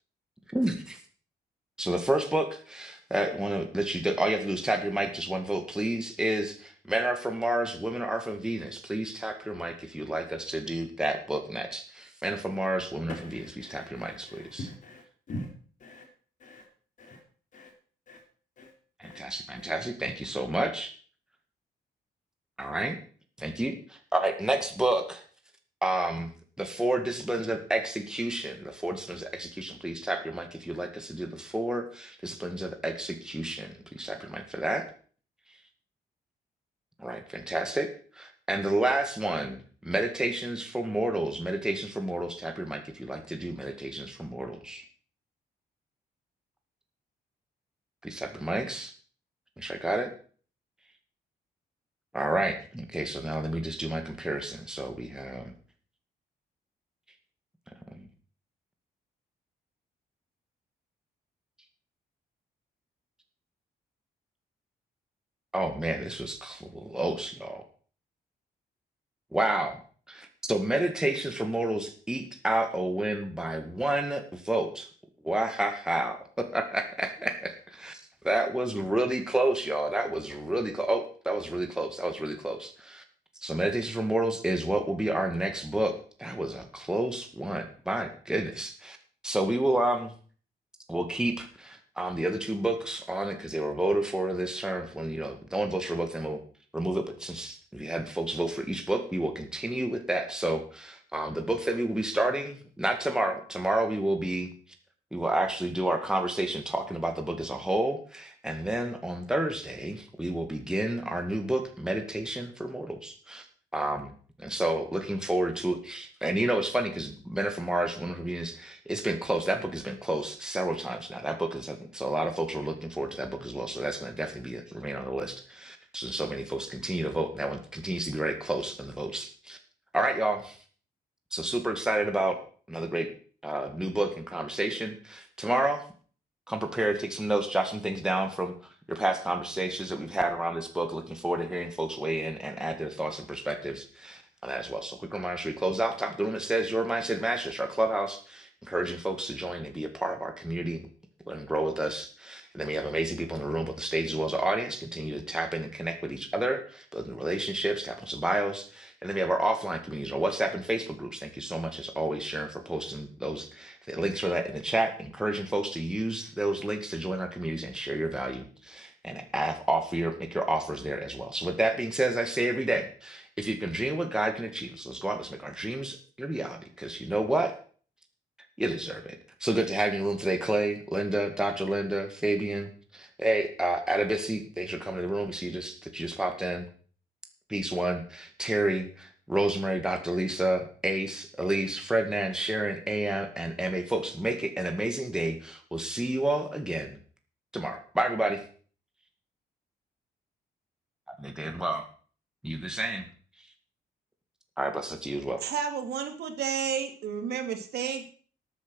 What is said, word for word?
So the first book that I want to let you do, all you have to do is tap your mic, just one vote, please, is Men Are From Mars, Women Are From Venus. Please tap your mic if you'd like us to do that book next. Men Are From Mars, Women Are From Venus. Please tap your mics, please. Fantastic, fantastic. Thank you so much. All right. Thank you. All right, next book. Um, The Four Disciplines of Execution. The Four Disciplines of Execution. Please tap your mic if you'd like us to do the Four Disciplines of Execution. Please tap your mic for that. All right, fantastic. And the last one, Meditations for Mortals. Meditations for Mortals. Tap your mic if you'd like to do Meditations for Mortals. Please tap your mics. Make sure I got it. All right. Okay, so now let me just do my comparison. So we have um, oh man, this was close, y'all. Wow. So Meditations for Mortals eked out a win by one vote. Wow. That was really close, y'all. That was really close. Oh, that was really close. That was really close. So Meditations for Mortals is what will be our next book. That was a close one. My goodness. So we will um we'll keep um the other two books on it because they were voted for this term. When you know no one votes for a book, then we'll remove it. But since we had folks vote for each book, we will continue with that. So um the book that we will be starting, not tomorrow. Tomorrow we will be we will actually do our conversation talking about the book as a whole. And then on Thursday, we will begin our new book, Meditation for Mortals. Um, and so looking forward to it. And you know, it's funny because Men Are From Mars, Women Are From Venus, it's been close. That book has been close several times now. That book is, so a lot of folks are looking forward to that book as well. So that's going to definitely be remain on the list. So, so many folks continue to vote. That one continues to be very close in the votes. All right, y'all. So super excited about another great uh, new book and conversation. Tomorrow, come prepared, take some notes, jot some things down from your past conversations that we've had around this book. Looking forward to hearing folks weigh in and add their thoughts and perspectives on that as well. So quick reminder, should we close out? Top of the room, it says Your Mindset Masters, our clubhouse, encouraging folks to join and be a part of our community, learn and grow with us. And then we have amazing people in the room, both the stage as well as the audience. Continue to tap in and connect with each other, building relationships, tap on some bios. And then we have our offline communities, our WhatsApp and Facebook groups. Thank you so much, as always, Sharon, for posting those the links for that in the chat, encouraging folks to use those links to join our communities and share your value and add, offer your, make your offers there as well. So with that being said, as I say every day, if you can dream what God can achieve, so let's go out, let's make our dreams a reality, because you know what? You deserve it. So good to have you in the room today, Clay, Linda, Doctor Linda, Fabian. Hey, uh, Adabisi, thanks for coming to the room. We see you just, that you just popped in. Peace One, Terry, Rosemary, Doctor Lisa, Ace, Elise, Frednan, Sharon, A M, and M A. Folks, make it an amazing day. We'll see you all again tomorrow. Bye, everybody. Have a good day as well. You the same. All right, bless up to you as well. Have a wonderful day. Remember, stay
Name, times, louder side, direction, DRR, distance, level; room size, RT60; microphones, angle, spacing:
voice 1, 0.5-1.0 1.8-13.1 13.6-14.5 19.0-20.9 22.6-23.0 23.4-25.2 25.8-26.3 26.6-34.9 37.0-44.8 48.0-48.9 49.6-50.1 52.1-55.5 65.5-67.6 69.3-69.8 70.1-74.9 75.2-83.0 83.4-89.0 89.2-90.1 90.9-96.4 96.7-104.5 105.1-113.5 113.7-114.1 114.4-129.6 129.9-130.6 131.3-132.4 132.7-133.1 133.4-135.8 136.5-138.5 138.9-150.9 151.3-177.5 178.6-186.6 187.5-197.0 197.5-198.4 201.2-201.8 202.4-203.1 204.6-205.4, right 1 dB, 5° right, 4 dB, 2.0 m, -30 dB
voice 2, 13.1-15.5 15.8-16.1 16.4-16.7 17.0-17.2 17.5-17.7 18.1-18.2 18.6-18.7 19.0-19.2 19.6-19.7 20.0-20.1, left 1 dB, 50° left, 3 dB, 4.3 m, -43 dB
voice 3, 205.4-208.1, right 7 dB, 85° right, 7 dB, 2.4 m, -31 dB
12.5 x 9.1 x 6.3 m, 0.42 s
cardioid pair, 120°, 16 cm